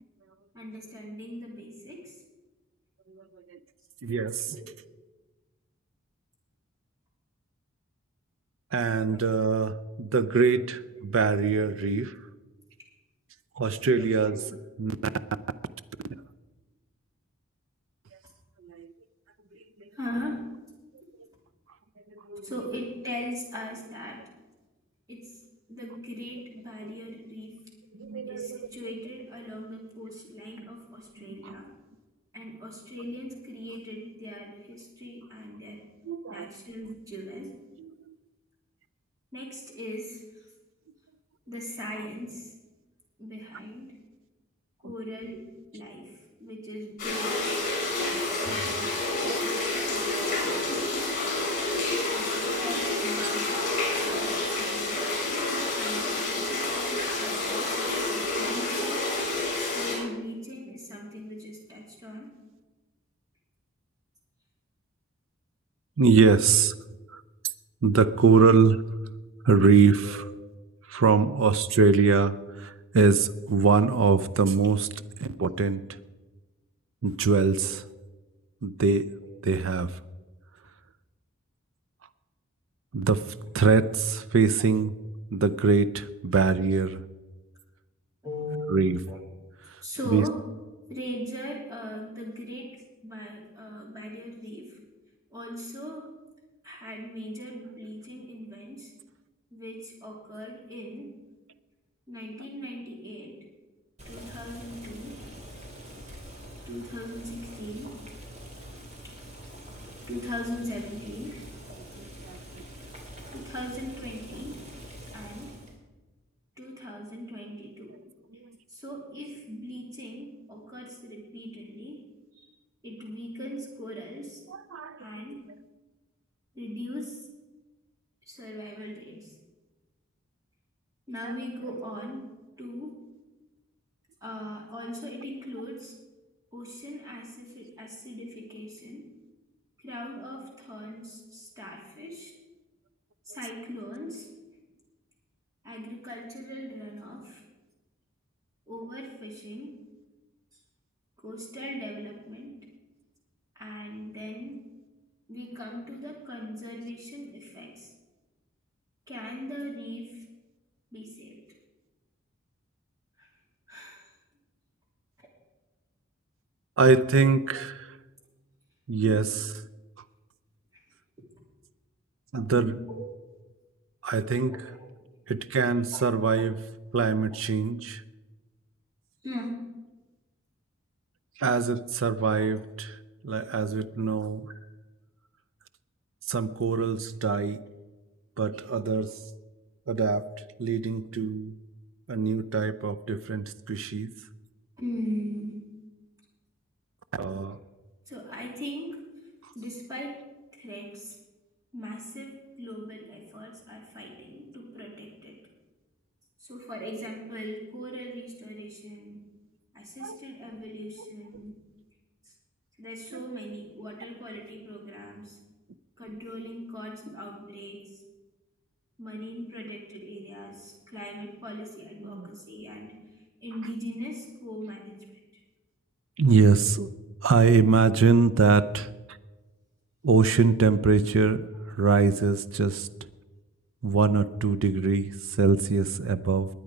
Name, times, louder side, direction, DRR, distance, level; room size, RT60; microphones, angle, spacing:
voice 1, 0.5-2.1 4.4-4.8 9.1-9.3 10.5-10.7 11.5-11.9 14.0-14.4 19.9-20.4 22.4-24.2 25.1-25.3 25.7-27.6 28.2-31.7 32.3-35.8 36.3-37.5 39.3-40.2 41.5-42.5 43.2-43.9 44.8-45.5 45.7-47.4 48.4-51.1 52.0-53.5 54.0-55.2 55.7-59.1 59.7-62.3 66.4-66.5 68.3-68.5 70.0-70.3 88.2-88.7 89.1-89.2 89.8-90.4 90.9-94.8 95.3-96.1 96.6-98.9 99.5-101.1 102.1-103.4 104.0-105.2 106.6-108.0 110.1-111.4 113.3-114.6 115.1-115.5 116.6-117.9 118.7-122.0 122.3-122.5 122.8-124.4 125.0-125.4 126.5-127.3 128.3-129.3 131.1-132.2 132.6-132.9 134.2-135.9 136.5-139.1 139.8-142.3 143.3-144.3 145.6-147.4 148.7-149.8 151.2-152.6 153.5-154.6 155.3-157.9 159.1-160.2 160.9-161.4 163.2-163.3 163.7-164.1 167.1-167.2 172.5-173.0 174.5-174.8 175.9-176.0 179.2-179.6 182.4-182.5 194.8-195.6 197.5-197.6 198.1-199.0 199.5-200.2 200.5-201.2 201.7-205.4 206.4-209.2 209.7-211.5 212.8-215.4 216.0-217.8 219.0-222.9 223.4-225.2 226.6-226.7, equal, 15° right, -2 dB, 3.2 m, -40 dB
voice 2, 4.0-4.6 8.7-12.1 13.6-14.4 14.8-15.0 18.6-18.9 22.3-22.5 26.8-26.9 28.0-28.6 36.1-36.5 48.0-48.4 66.0-66.7 67.1-67.2 67.8-68.8 69.4-70.2 70.9-74.9 75.2-75.8 77.0-77.8 78.6-79.0 79.4-79.9 82.9-83.2 83.5-84.9 85.3-87.0 88.7-89.0 90.1-90.2 112.0-112.4 124.5-125.0 166.8-167.9 168.9-169.5 172.3-172.7 174.0-174.6 175.3-176.6 176.9-178.0 181.4-183.0 183.2-184.5 186.3-187.6 188.4-189.1 189.9-190.2 190.6-191.5 192.1-194.1 197.1-197.6 210.0-210.2 222.0-222.3 226.2-226.9 227.2-228.9 230.0-232.9 233.8-236.5, right 4 dB, 75° right, 13 dB, 0.6 m, -23 dB
sound 1, 47.0-60.0, left 2 dB, 40° left, 6.1 m, -29 dB
Boiling, 104.0-115.8, equal, 35° right, 3.1 m, -45 dB
21.0 x 9.2 x 5.0 m, 1.2 s
head